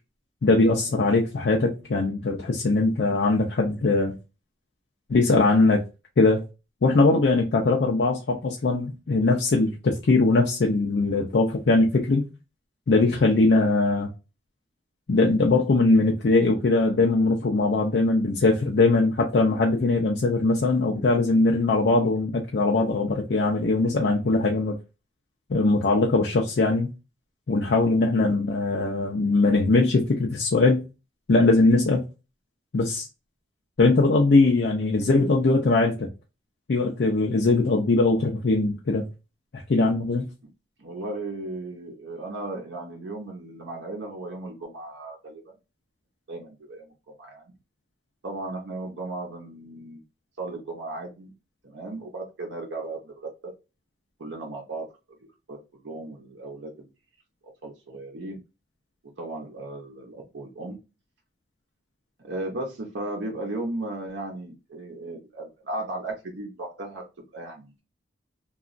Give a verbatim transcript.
ده بيأثر عليك في حياتك؟ يعني انت بتحس ان انت عندك حد بيسأل عنك كده؟ واحنا برضه يعني بتاع ثلاثة أربعة أصحاب أصلا نفس التفكير ونفس التوافق يعني الفكري. ده بيخلينا، ده, ده برضه من من ابتدائي وكده دايما بنخرج مع بعض، دايما بنسافر، دايما حتى لما حد فينا يبقى مسافر مثلا او بتاع لازم نرن على بعض ونأكد على بعض اخبارك ايه، عامل ايه، ونسأل عن كل حاجه متعلقه بالشخص يعني. ونحاول ان احنا ما ما نهملش في فكره السؤال، لا لازم نسأل بس. طب انت بتقضي يعني ازاي بتقضي وقت مع عيلتك؟ في وقت ب- ازاي بتقضيه بقى وتروح فين كده؟ احكي لي عنه كده. والله انا يعني اليوم اللي مع العيله هو يوم الجمعه غالبا، دايما بيبقى يوم الجمعه يعني. طبعا احنا يوم الجمعه بنصلي الجمعه عادي تمام، وبعد كده نرجع بقى بنتغدى كلنا مع بعض، الاخوات كلهم والاولاد الاطفال الصغيرين، وطبعا ال- الاب والام. آه، بس فبيبقى اليوم آه، يعني آه، آه، القعده على الاكل دي لوحدها بتبقى يعني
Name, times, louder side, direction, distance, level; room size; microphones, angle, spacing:
voice 1, 0.4-4.1 5.1-5.8 6.2-6.4 6.8-12.2 12.9-14.1 15.1-24.7 25.5-26.9 27.5-30.8 31.3-32.0 32.7-33.0 33.8-36.1 36.7-39.0 39.5-40.2, left 3 dB, 65° left, 0.5 m, -21 dB
voice 2, 40.8-45.5 46.3-46.9 47.2-47.4 48.2-50.0 50.4-51.3 51.6-53.3 54.2-54.9 55.5-56.9 57.4-58.4 59.0-60.8 62.2-67.0 67.3-67.8, right 2 dB, 85° right, 0.6 m, -36 dB
2.9 x 2.3 x 2.5 m
head